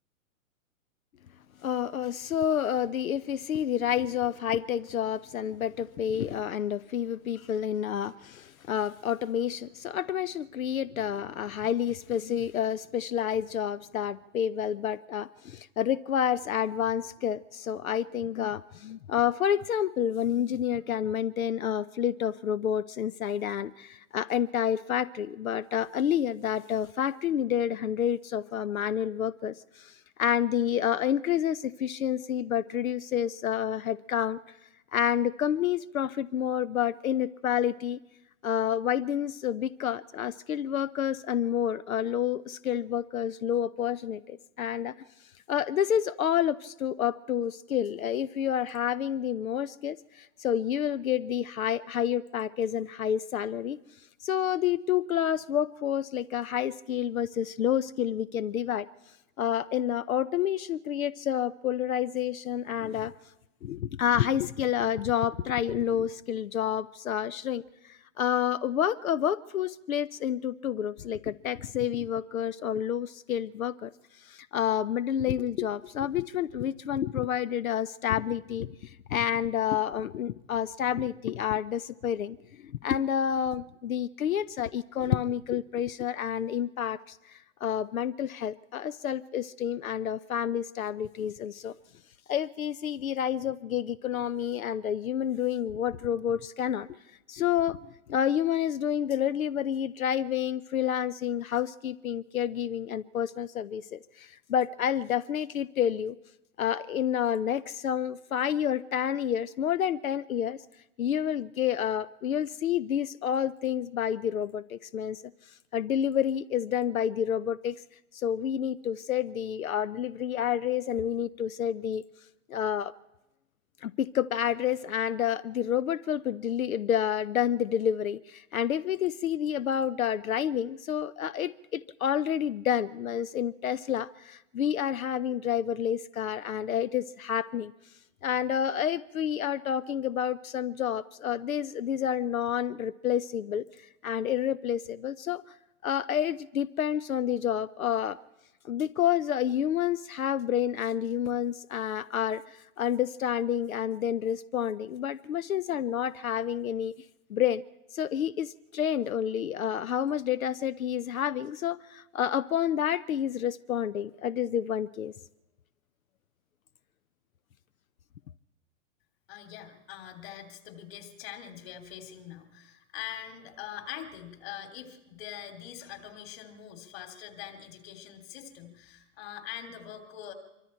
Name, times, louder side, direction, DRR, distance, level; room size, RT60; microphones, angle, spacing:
voice 1, 1.6-34.4 34.9-38.0 38.4-44.9 45.5-53.8 54.2-58.9 59.4-63.1 63.6-73.9 74.2-82.4 82.6-91.7 92.3-96.9 97.3-97.8 98.1-106.2 106.6-110.6 111.0-115.2 115.7-117.8 118.1-122.0 122.5-122.9 123.8-137.7 138.2-143.6 144.0-145.4 145.8-148.2 148.6-156.9 157.3-157.6 157.9-165.1, left 10 dB, 80° left, 17 dB, 0.7 m, -29 dB
voice 2, 169.3-180.3, left 11 dB, 45° left, 5 dB, 3.2 m, -43 dB
25.0 x 24.0 x 4.4 m, 0.93 s
hypercardioid pair, 130°, 41 cm